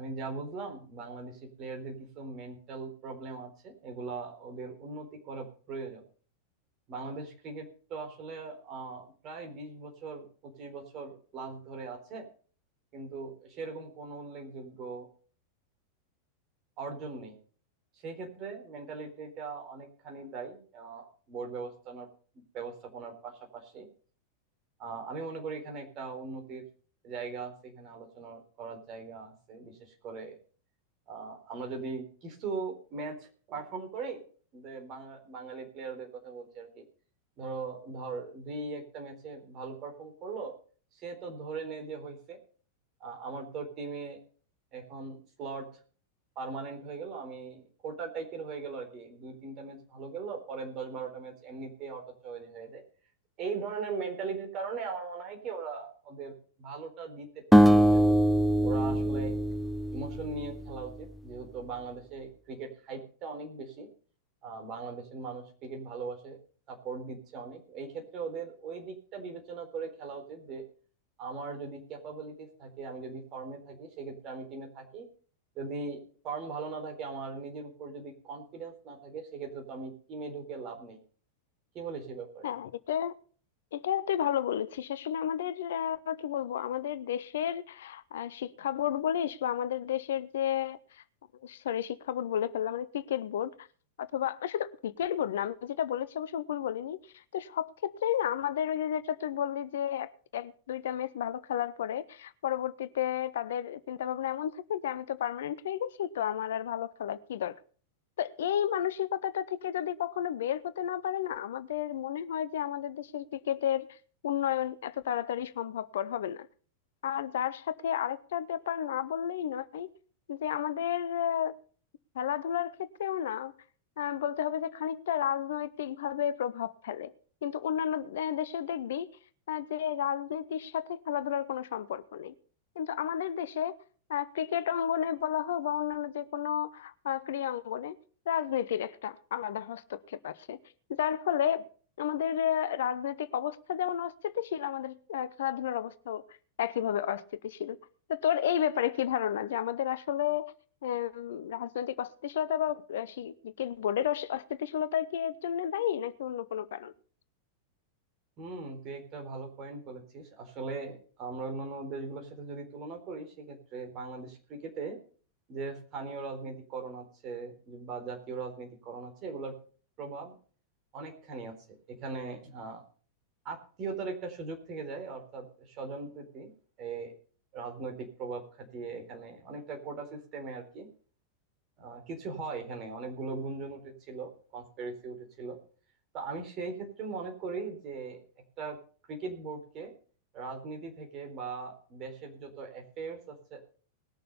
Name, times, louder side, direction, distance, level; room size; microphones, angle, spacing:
voice 1, 0.0-6.0 6.9-12.3 12.9-15.1 16.8-17.4 18.0-22.1 22.5-23.9 24.8-26.6 27.0-30.4 31.1-34.2 34.5-36.8 37.4-40.5 40.9-42.4 43.0-44.2 44.7-45.7 46.4-52.8 53.4-58.1 58.6-59.4 59.9-63.9 64.4-66.4 66.7-70.6 71.2-75.1 75.6-81.0 81.7-82.5 158.4-165.0 165.5-169.6 170.0-170.4 170.9-171.6 171.9-172.8 173.4-176.5 176.8-177.1 177.5-180.9 181.8-185.6 186.1-188.2 188.6-188.8 189.1-189.9 190.3-193.7, right 4 dB, 35° right, 4.0 m, -40 dB
sound 1, 57.5-60.7, equal, ahead, 0.6 m, -23 dB
voice 2, 82.4-83.1 83.7-90.8 91.4-93.7 94.0-97.0 97.3-107.6 108.2-114.0 114.2-116.5 117.0-119.9 120.3-121.6 122.2-123.5 124.0-127.1 127.4-129.1 129.5-132.3 132.8-133.8 134.1-138.0 138.3-140.6 140.9-141.6 142.0-146.2 146.6-147.8 148.1-150.5 150.8-156.9, left 10 dB, 60° left, 0.6 m, -32 dB
19.5 x 6.7 x 5.5 m
figure-of-eight pair, 90°, 0 cm